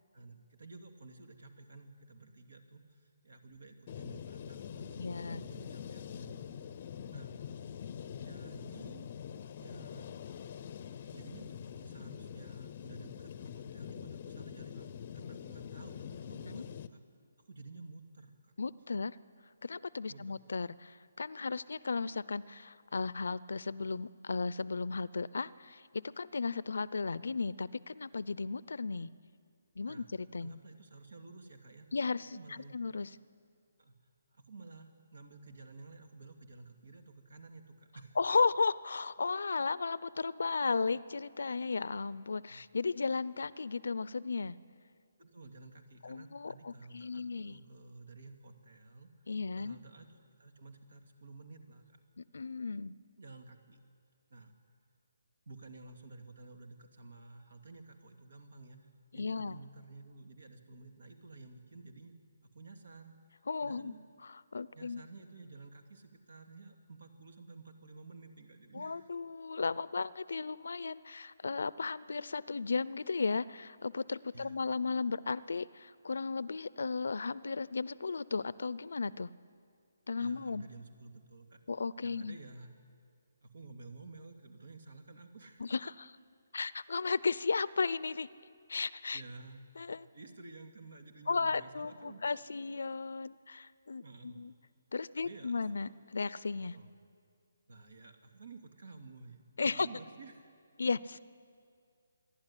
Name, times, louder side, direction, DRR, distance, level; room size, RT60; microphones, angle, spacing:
voice 1, 0.1-6.5 7.1-7.3 8.2-9.1 9.6-10.1 11.1-17.0 17.5-18.4 20.1-20.4 29.9-30.1 30.4-31.9 32.3-32.8 33.1-33.2 33.8-34.0 34.3-38.2 42.5-42.6 45.2-49.1 49.6-52.0 53.2-53.8 54.3-54.5 55.5-58.8 59.1-62.1 62.4-63.2 63.6-64.0 64.7-69.1 74.3-74.6 80.2-81.6 82.0-82.7 83.4-85.7 89.1-89.6 90.1-92.2 94.0-94.4 95.2-95.6 96.7-96.9 97.7-100.5, right 3 dB, 70° right, 5 dB, 2.6 m, -52 dB
sound 1, 3.9-16.9, left 8 dB, 35° left, 0.7 m, -45 dB
voice 2, 5.0-5.4 16.5-16.6 18.6-19.2 19.6-29.1 29.8-30.6 31.9-33.1 38.2-44.6 46.0-47.6 49.3-49.8 52.2-52.9 59.2-59.6 63.5-63.9 64.2-65.0 68.7-79.3 80.1-80.6 81.7-82.4 85.6-86.1 86.5-88.3 88.7-89.2 89.8-90.0 91.3-94.5 94.9-96.8 99.6-99.9 100.8-101.2, left 4 dB, 75° left, 18 dB, 0.6 m, -35 dB
27.0 x 11.5 x 9.9 m, 2.3 s
hypercardioid pair, 165°, 0 cm